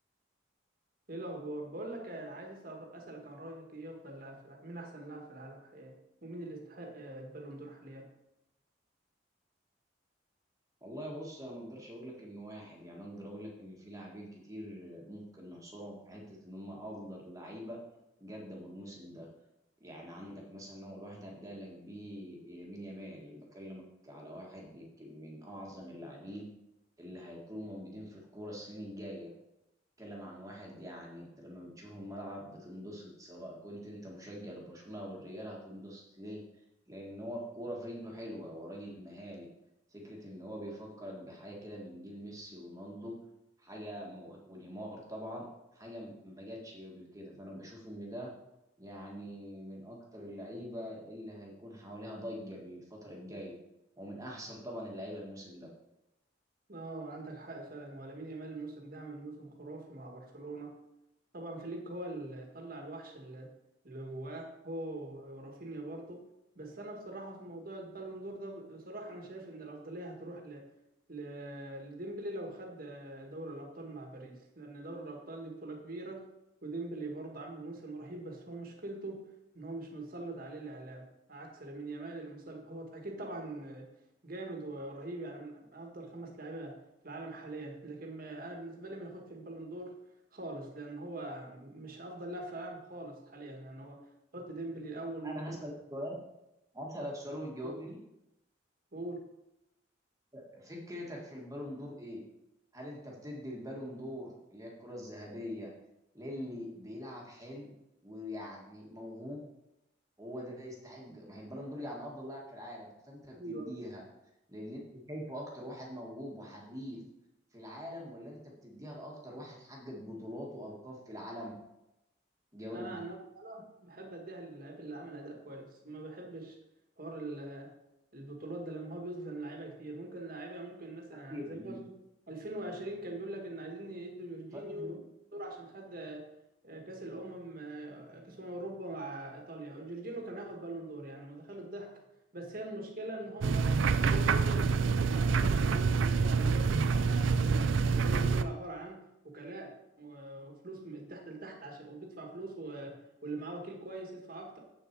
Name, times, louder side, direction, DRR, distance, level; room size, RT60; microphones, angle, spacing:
voice 1, 1.1-8.1 56.7-60.8 61.3-63.5 63.8-66.2 66.5-70.6 71.1-76.2 76.6-79.2 79.5-83.9 84.2-86.8 87.0-89.9 90.3-94.0 94.3-95.4 97.6-97.7 98.9-99.2 113.4-113.7 122.7-126.6 127.0-127.7 128.1-131.9 132.3-135.0 135.3-136.2 136.6-141.9 142.3-143.7 144.0-154.6, right 2 dB, 50° right, 2 dB, 1.7 m, -43 dB
voice 2, 10.8-17.8 18.2-19.3 19.8-26.5 27.0-29.3 30.0-36.4 36.9-39.5 39.9-43.2 43.6-45.5 45.7-48.3 48.8-53.5 54.0-55.7 95.2-96.2 96.7-98.0 100.3-102.2 102.7-105.7 106.1-107.7 108.0-109.4 110.2-114.0 114.5-114.8 115.1-117.0 117.5-121.5 122.5-123.0 131.1-131.8 134.6-134.9, equal, 15° right, -2 dB, 1.7 m, -44 dB
sound 1, 143.4-148.4, right 5 dB, 85° right, 0.4 m, -27 dB
8.0 x 6.9 x 4.6 m, 0.90 s
head